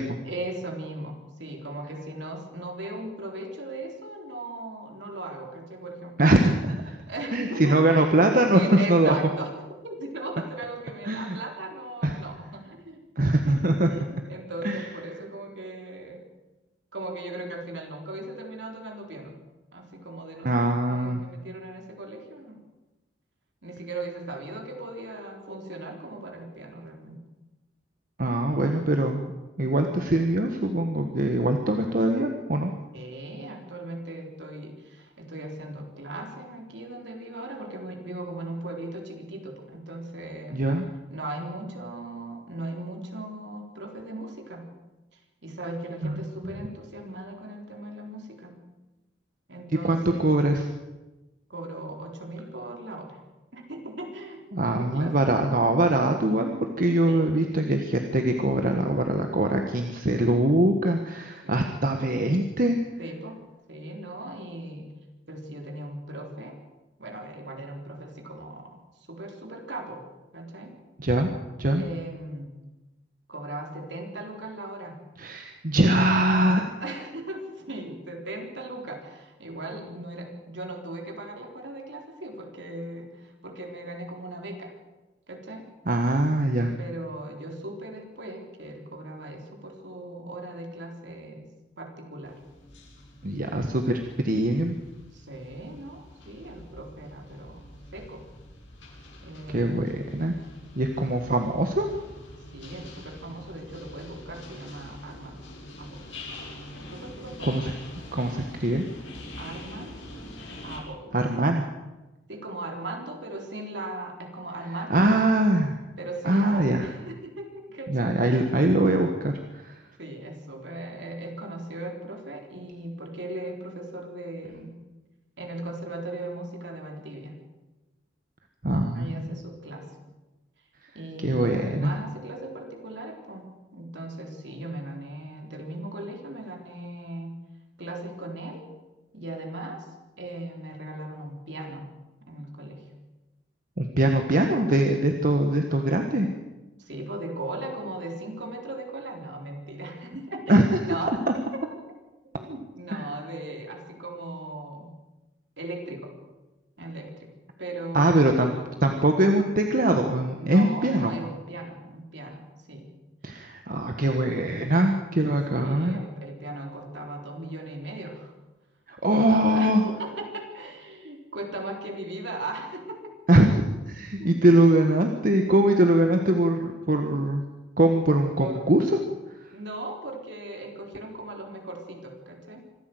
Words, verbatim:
Eso mismo, sí, como que si no, no veo un provecho de eso, no, no lo hago, ¿cachai? Por ejemplo. Si no gano plata, no, Sí, no lo hago. exacto. Si no va a ser algo que me da plata, no, no. Entonces, por eso como que, como que yo creo que al final nunca hubiese terminado tocando piano. Así como de no ser porque Ah, me metieron en ese colegio, no. Ni siquiera hubiese sabido que podía funcionar como para el piano realmente. ah, bueno, pero igual te sirvió, supongo que igual tocas todavía, ¿o no? Eh, actualmente estoy, estoy haciendo clases aquí donde vivo ahora porque voy- vivo como en un pueblito chiquitito, po. Entonces Ya, no hay mucho, no hay muchos profes de música. Y sabes que la gente es ah. súper entusiasmada con el tema de la música. ¿Y cuánto cobras? Entonces cobro ocho mil por la hora por Ah, clase. barato, no, barato igual, porque yo he Sí, visto que hay gente que cobra la hora, la cobra quince lucas, sí, hasta veinte. sí, po, sí, ¿no? Y, pero si yo tenía un profe, bueno, a ver, igual era un profe así como súper, súper capo, ¿cachai? Ya, ya. Em, cobraba setenta lucas la hora. Ya, Sí, setenta lucas. Igual no era, yo no tuve que pagar las horas de clase, sí, porque, porque me gané como una beca, ¿cachai? ah, ya. Pero yo supe después que él cobraba eso por su hora de clases particular. Ya, super premium. Sí, ¿no? Sí, el profe era, pero seco. Qué Em, buena. ¿Y es como famoso? sí, es súper famoso, de hecho lo puedes buscar, se llama Arman Abot. Es súper ¿Cómo se, conocido. cómo se escribe? Arman Abot. Armán. Sí, como Armando, pero sin la, es como Armando, Ah, pero sin la ah, O. ya. Ya, ¿Cachai? ahí, ahí lo voy a buscar. Sí, es súper, e- es conocido el profe y porque él es profesor de, en el Conservatorio de Música de Valdivia. Ahí Ah, hace sus clases. qué Y buena. además hace clases particulares, pues. Entonces, sí, yo me gané, del mismo colegio me gané clases con él y además eh, me regalaron un piano en el colegio. Un piano piano de, de estos, de estos grandes. Sí, pues de cola, como de cinco metros de cola. No, mentira. No, no, de así como eléctrico, eléctrico. Ah, pero tam- Pero tampoco es un teclado, es un, es un no, piano. es un piano, un piano, sí. Ah, qué buena, qué Sí, bacán. el, el piano costaba dos millones y medio. Cuesta, ¡Oh! cuesta más que mi vida. Ah, Y te lo ganaste. ¿Cómo? ¿Y te lo ganaste por, por, cómo? ¿Por un por, concurso? no, porque escogieron como a los mejorcitos, ¿cachai?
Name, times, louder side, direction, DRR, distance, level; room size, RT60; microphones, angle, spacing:
voice 1, 0.2-6.5 7.1-9.5 9.8-13.0 13.4-16.2 16.9-19.3 19.7-22.6 23.6-27.2 32.9-40.6 41.1-44.6 45.4-48.5 49.5-50.6 51.5-53.2 53.5-54.5 54.7-55.1 57.0-57.5 61.4-61.7 63.0-63.4 63.7-64.9 65.3-66.6 67.0-68.8 69.1-70.0 70.3-70.7 71.8-72.5 73.3-75.0 76.8-84.7 85.3-85.7 86.8-91.5 91.8-92.4 95.1-97.6 97.9-98.2 99.2-99.9 102.5-105.4 105.8-106.1 106.7-107.6 109.4-110.0 110.6-111.2 112.3-115.1 116.0-118.5 120.0-124.7 125.4-127.3 128.9-129.9 130.9-137.3 137.8-138.6 139.1-139.9 140.2-141.9 142.3-142.8 146.9-151.2 151.5-151.8 152.4-154.9 155.6-156.1 156.8-157.3 157.6-159.1 160.4-162.9 164.4-164.8 165.5-168.3 169.3-173.1 174.2-174.4 178.4-179.0 179.5-182.6, right 2 dB, 70° right, 3 dB, 3.9 m, -38 dB
voice 2, 6.2-7.0 7.3-9.1 11.0-11.4 12.0-12.1 13.2-13.9 14.6-14.8 20.4-21.2 28.2-29.3 29.6-32.7 40.5-40.8 46.0-46.2 49.8-50.6 54.5-62.8 71.0-71.3 71.6-71.8 75.2-76.7 85.9-86.7 93.2-94.8 99.5-100.3 100.7-101.9 107.4-107.7 108.1-108.8 111.1-111.6 114.9-115.7 116.2-116.8 117.9-119.7 128.6-129.3 131.2-131.9 143.8-146.3 150.5-150.6 152.9-153.0 157.9-158.5 158.8-161.1 163.2-166.0 168.9-169.8 173.3-177.4 177.8-178.8, right 1 dB, 50° right, 5 dB, 1.5 m, -22 dB
sound 1, 92.2-110.8, left 1 dB, 85° left, 7.2 m, -45 dB
25.0 x 13.5 x 7.9 m, 1.1 s
head